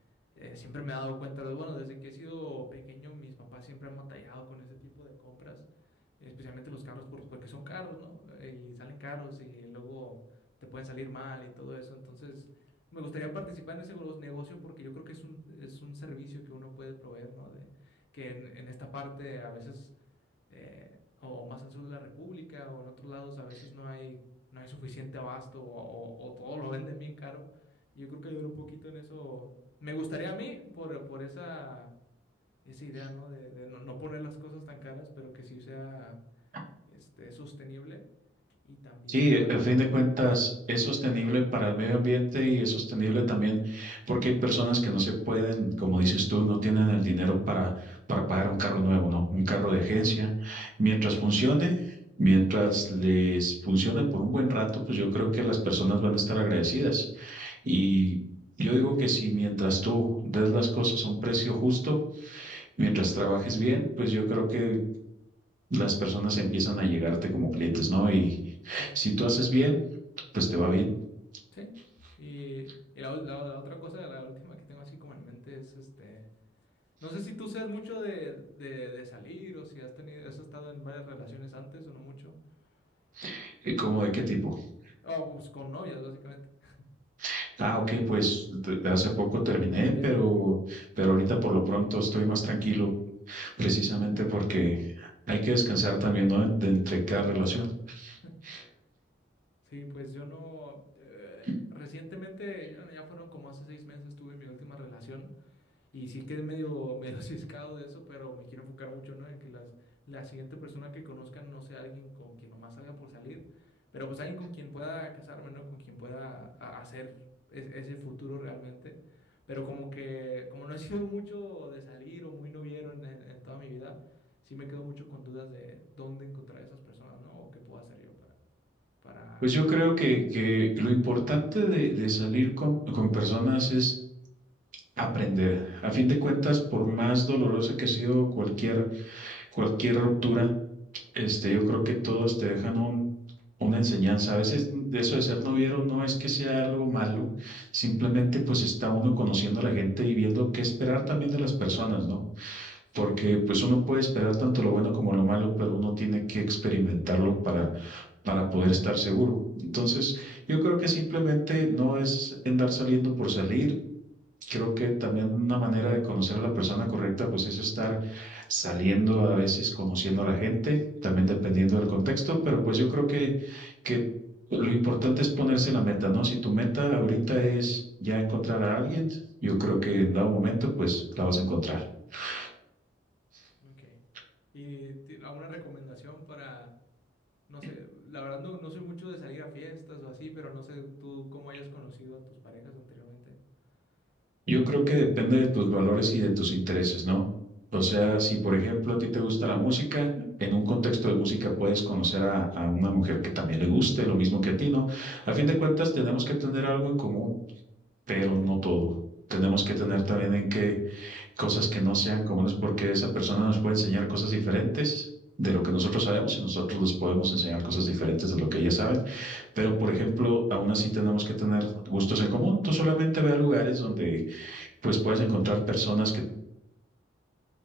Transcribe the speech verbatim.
Eh, siempre me he dado cuenta de, bueno, desde que he sido pequeño, mis papás siempre han batallado con ese tipo de compras, especialmente los carros, porque son caros, ¿no? Y salen caros y luego te pueden salir mal y todo eso. Entonces, me gustaría participar en ese negocio porque yo creo que es un, es un servicio que uno puede proveer, ¿no? De, que en, en esta parte a veces, eh, o más al sur de la República o en otros lados, a veces no hay, no hay suficiente abasto o, o, o todo lo venden bien caro. Yo creo que ayudar un poquito en eso. Me gustaría a mí, por, por esa, esa idea, ¿no? De, de no, no poner las cosas tan caras, pero que sí sea este, sostenible. Y también... Sí, al fin de cuentas es sostenible para el medio ambiente y es sostenible también porque hay personas que no se pueden, como dices tú, no tienen el dinero para, para pagar un carro nuevo, ¿no? Un carro de agencia. Mientras funcione, mientras les funcione por un buen rato, pues yo creo que las personas van a estar agradecidas. Y yo digo que si mientras tú des las cosas a un precio justo, mientras trabajes bien, pues yo creo que las personas empiezan a llegarte como clientes, ¿no? Y si tú haces bien, pues te va bien. Sí, y, y la, la, la otra cosa, la última que tengo así como en mente es, este, no sé si tú seas mucho de, de, de salir o si has, tenido, has estado en varias relaciones antes o no mucho. ¿Y cómo de qué tipo? Oh, pues con novias, básicamente. Ah, ok, pues hace poco terminé, pero, pero ahorita por lo pronto estoy más tranquilo, precisamente porque hay que descansar también, ¿no? De entre cada relación. Sí, pues yo no, eh, recientemente, ya fueron como hace seis meses, tuve mi última relación y sí quedé medio, medio ciscado de eso, pero me quiero enfocar mucho, ¿no? En que las, la siguiente persona que conozcan no sea alguien con quien nomás salga por salir, pero pues alguien con quien pueda casarme, ¿no? Con quien pueda hacer ese futuro realmente, pero como que, como no he sido mucho de salir o muy noviero en, en, en toda mi vida, sí me quedo mucho con dudas de dónde encontrar a esas personas, ¿no? O qué puedo hacer yo para... para... Pues yo creo que, que lo importante de, de salir con, con personas es aprender. A fin de cuentas, por más dolorosa que ha sido cualquier, cualquier ruptura, este, yo creo que todos te dejan un, una enseñanza. A veces de eso de ser noviero no es que sea algo malo, simplemente pues está uno conociendo a la gente y viendo qué esperar también de las personas, ¿no? Porque pues uno puede esperar tanto lo bueno como lo malo, pero uno tiene que experimentarlo para, para poder estar seguro. Entonces yo creo que simplemente no es andar saliendo por salir. Creo que también una manera de conocer a la persona correcta pues es estar saliendo a veces, conociendo a la gente, también dependiendo del contexto, pero pues yo creo que, que lo importante es ponerse la meta, ¿no? Si tu meta ahorita es ya encontrar a alguien, yo creo que en dado momento pues la vas a encontrar. Ok. ¿Y alguna recomendación para, no sé, la verdad no, no soy mucho de salir a fiestas o así, pero no sé tú cómo hayas conocido a tus parejas anteriormente? Yo creo que depende de tus valores y de tus intereses, ¿no? O sea, si por ejemplo a ti te gusta la música, en un contexto de música puedes conocer a, a una mujer que también le guste lo mismo que a ti, ¿no? A fin de cuentas tenemos que tener algo en común, pero no todo. Tenemos que tener también en qué cosas que no sean comunes, porque esa persona nos puede enseñar cosas diferentes de lo que nosotros sabemos y nosotros les podemos enseñar cosas diferentes de lo que ella sabe. Pero por ejemplo, aún así tenemos que tener gustos en común. Tú solamente ve a lugares donde pues puedes encontrar personas que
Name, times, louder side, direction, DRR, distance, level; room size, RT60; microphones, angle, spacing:
voice 1, 0.4-5.6 6.2-10.2 10.6-12.4 12.9-19.9 20.5-20.9 21.2-24.2 24.5-27.4 27.9-29.5 29.8-31.9 32.6-36.2 36.9-38.0 38.6-39.9 49.7-49.9 68.8-68.9 71.5-71.7 72.2-76.3 77.0-82.4 85.0-86.9 89.6-90.2 94.0-94.1 97.2-97.4 98.2-98.3 99.7-105.3 105.9-109.7 110.1-113.4 113.9-117.2 117.5-123.9 124.5-128.3 129.0-129.5 147.8-148.3 160.0-160.3 183.6-184.0 184.5-186.7 187.5-193.4 208.4-208.6, left 1 dB, 55° left, 3 dB, 0.5 m, -42 dB
voice 2, 39.1-58.2 58.6-64.8 65.7-68.4 68.6-69.8 70.3-70.9 83.2-84.5 87.2-92.9 93.3-98.2 98.4-98.6 129.4-133.9 135.0-140.5 141.1-143.0 143.6-163.7 164.4-174.0 174.5-181.8 182.1-182.5 194.5-197.2 197.7-207.3 208.1-208.9 209.3-215.1 215.4-226.2, right 1 dB, 40° right, 1 dB, 0.5 m, -27 dB
2.9 x 2.2 x 2.3 m, 0.80 s
head